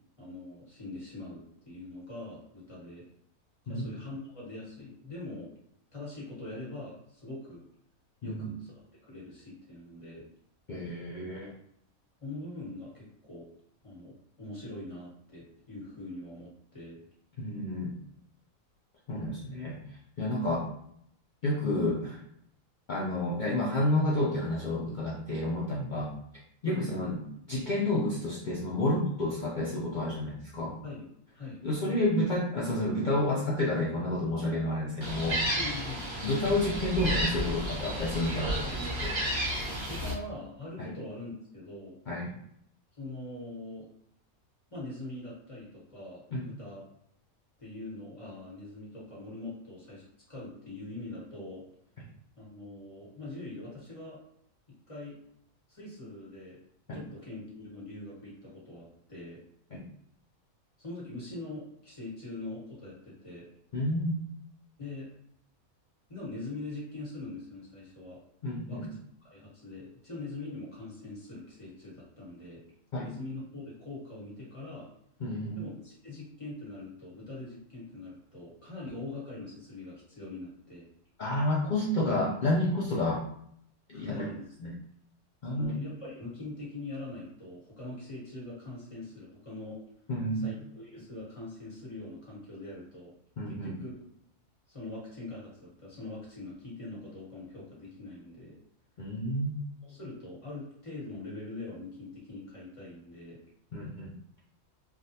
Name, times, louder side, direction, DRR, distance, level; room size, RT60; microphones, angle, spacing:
voice 1, 0.2-3.0 3.7-5.5 5.9-7.6 8.2-8.7 9.0-10.2 12.2-13.5 13.8-17.0 26.7-26.9 30.5-31.1 31.3-31.6 35.5-36.1 39.9-42.0 42.9-43.9 44.7-46.8 47.6-51.6 52.4-54.2 54.9-55.2 55.7-56.6 56.9-59.4 60.8-63.5 64.8-65.1 66.1-68.2 68.7-68.9 69.2-72.6 73.0-74.9 75.5-80.9 83.9-84.4 85.5-89.8 90.4-93.1 93.5-94.1 94.7-98.6 99.8-103.4, left 2 dB, 25° left, -6 dB, 1.1 m, -43 dB
voice 2, 8.2-8.5 10.7-11.5 17.4-17.9 19.1-19.8 20.2-20.7 21.4-22.2 22.9-26.1 26.6-30.8 31.6-35.6 36.2-39.2 40.8-40.9 42.1-42.3 46.3-46.4 59.7-59.8 63.7-64.2 68.4-68.9 72.9-73.0 75.2-75.6 81.2-83.2 83.9-84.3 84.6-84.7 85.4-85.7 90.1-90.5 93.4-93.7 99.0-99.5 103.7-104.1, left 1 dB, 65° left, -4 dB, 0.4 m, -30 dB
Gull seagull, 35.0-40.1, right 1 dB, 30° right, 0.6 m, -32 dB
3.3 x 2.3 x 2.7 m, 0.70 s
omnidirectional pair, 1.4 m